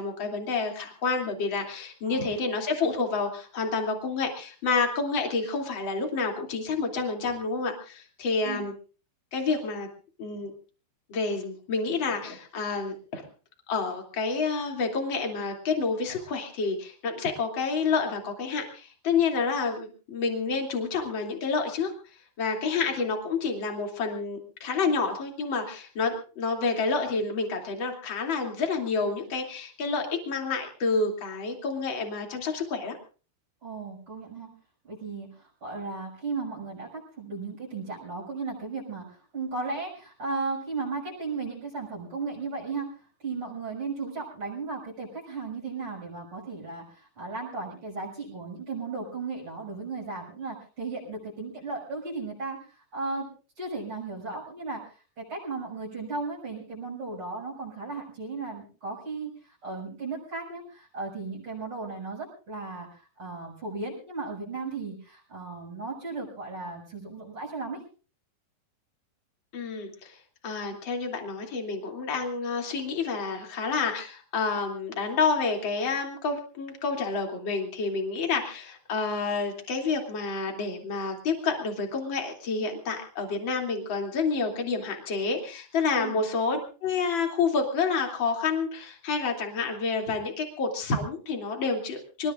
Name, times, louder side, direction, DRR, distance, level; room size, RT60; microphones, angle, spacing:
voice 1, 0.0-8.7 9.3-9.9 10.2-10.5 11.1-13.3 13.7-21.9 22.4-33.0 69.5-70.2 70.4-92.3, left 4 dB, 30° left, 2 dB, 2.8 m, -29 dB
voice 2, 2.0-2.4 8.4-8.7 33.6-34.5 34.8-53.3 53.6-67.8 86.0-86.2, right 4 dB, 30° right, -1 dB, 7.1 m, -36 dB
25.5 x 20.0 x 2.5 m, 0.37 s
omnidirectional pair, 5.2 m